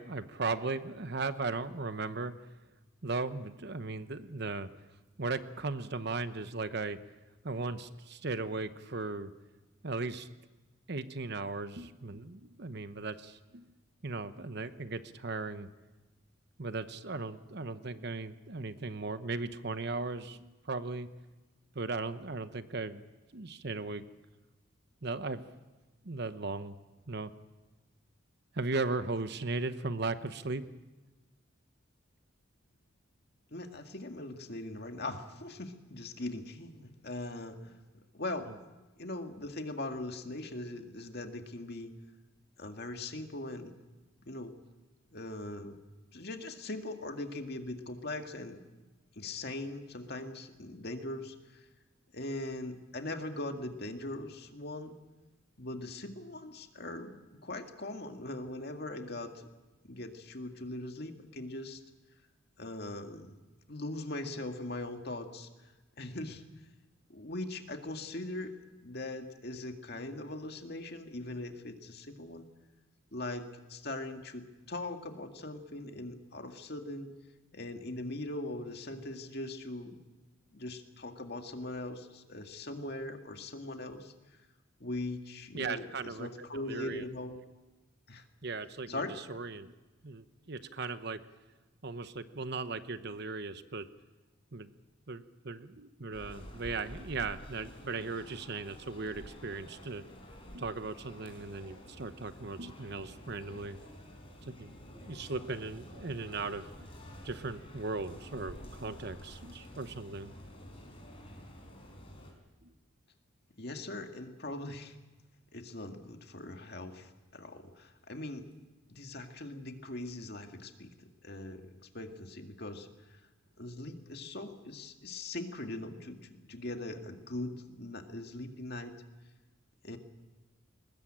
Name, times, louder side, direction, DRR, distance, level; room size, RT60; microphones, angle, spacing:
voice 1, 0.0-2.3 3.0-4.7 5.2-7.0 7.4-9.3 9.8-10.3 10.9-13.6 14.0-15.7 16.6-21.1 21.7-23.0 23.3-24.0 25.0-25.4 26.0-26.8 27.1-27.3 28.5-30.7 85.5-86.3 86.7-87.1 88.4-89.0 89.3-89.7 90.0-91.2 91.8-93.9 94.5-94.7 95.1-100.0 100.5-103.8 104.5-106.9 107.2-110.3 112.6-112.7, right 3 dB, 55° right, 11 dB, 1.0 m, -37 dB
voice 2, 33.5-37.8 38.1-38.5 39.0-41.9 42.6-43.8 44.3-44.5 45.1-45.8 46.1-48.6 49.2-51.7 52.1-55.0 55.6-59.5 59.8-61.8 62.6-63.3 63.7-65.5 66.0-66.4 67.1-68.5 68.8-72.5 73.1-77.1 77.5-80.0 80.5-84.1 84.8-87.4 88.1-88.3 88.9-89.2 113.6-115.0 115.5-118.5 118.9-121.7 121.9-123.2 123.6-129.0 129.8-130.0, left 2 dB, 50° left, 5 dB, 2.0 m, -41 dB
sound 1, 96.1-112.3, equal, 25° left, 5.1 m, -50 dB
21.0 x 20.5 x 8.8 m, 1.2 s
head